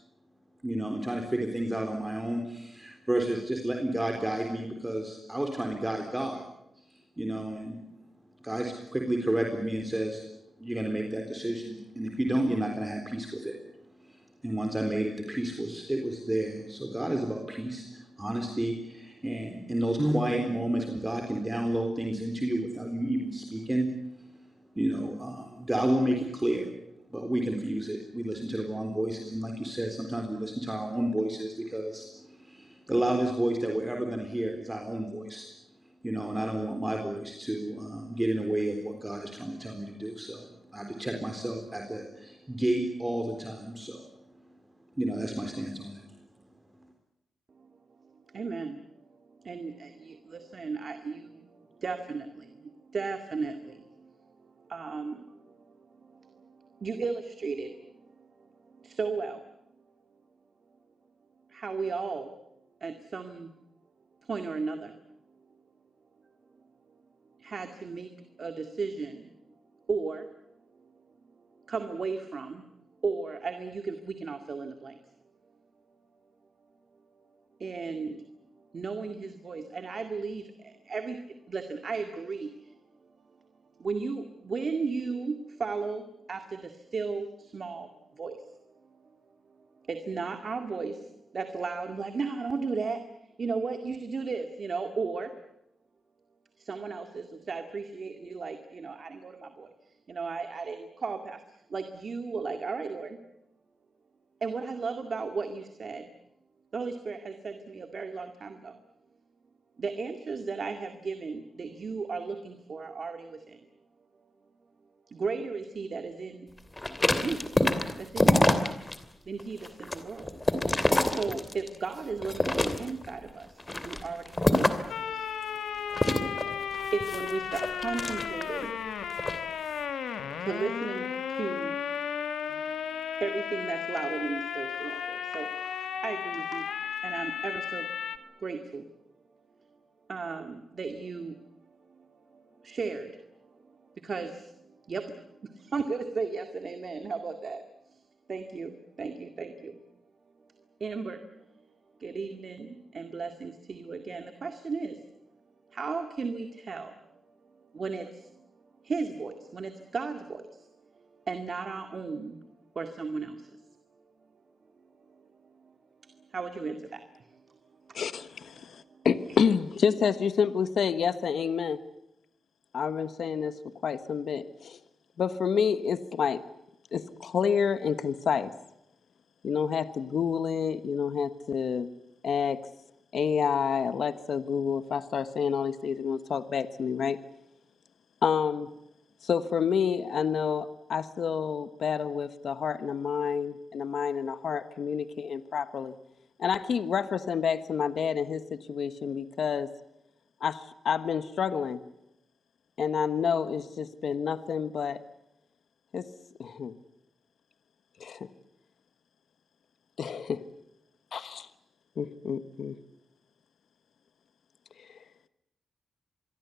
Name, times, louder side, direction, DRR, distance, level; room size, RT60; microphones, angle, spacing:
voice 1, 0.6-6.4 7.2-7.8 8.4-10.2 10.6-13.5 14.1-14.2 14.4-23.9 24.8-26.7 27.1-35.5 36.0-44.0 45.0-46.0, right 1 dB, 15° right, 2 dB, 4.0 m, -31 dB
voice 2, 48.0-49.0 49.4-55.7 56.0-59.4 61.5-62.3 62.8-63.5 64.2-64.9 67.4-68.1 68.4-69.3 69.9-70.3 71.7-72.6 73.0-75.0 77.6-78.2 78.7-82.8 83.8-88.6 89.9-93.0 93.4-95.3 96.6-103.2 104.4-106.1 106.7-108.8 109.8-113.6 115.1-116.5 117.2-117.5 118.0-118.6 119.3-120.3 121.0-125.3 126.7-128.7 130.4-131.8 132.5-132.6 133.2-137.9 138.4-138.9 140.1-141.4 141.7-147.6 147.9-148.0 148.3-149.8 150.8-151.2 151.6-151.7 152.0-155.0 155.7-157.2 157.6-158.4 158.8-162.4 162.8-163.5 165.6-165.7 166.0-167.4 167.9-168.0 168.9-169.1, right 4 dB, 50° right, 7 dB, 2.1 m, -35 dB
sound 1, 116.8-119.0 119.4-121.8 122.2-123.1 123.6-124.9 125.9-128.6 129.1-129.4, left 1 dB, 15° left, 2.8 m, -26 dB
sound 2, 124.9-138.2, left 7 dB, 90° left, 1.9 m, -34 dB
voice 3, 167.9-171.8 172.7-174.8 175.2-176.4 176.9-178.5 179.4-181.9 182.2-182.6 183.1-187.2 188.2-188.7 189.2-196.0 196.4-199.7 200.4-201.8 202.8-205.0 205.9-206.0 206.4-206.7 208.0-208.3 210.0-210.4 211.1-211.5 212.0-212.7 214.8-214.9, left 7 dB, 70° left, 13 dB, 1.2 m, -29 dB
27.0 x 22.0 x 8.2 m, 0.85 s
wide cardioid pair, 110°, 0 cm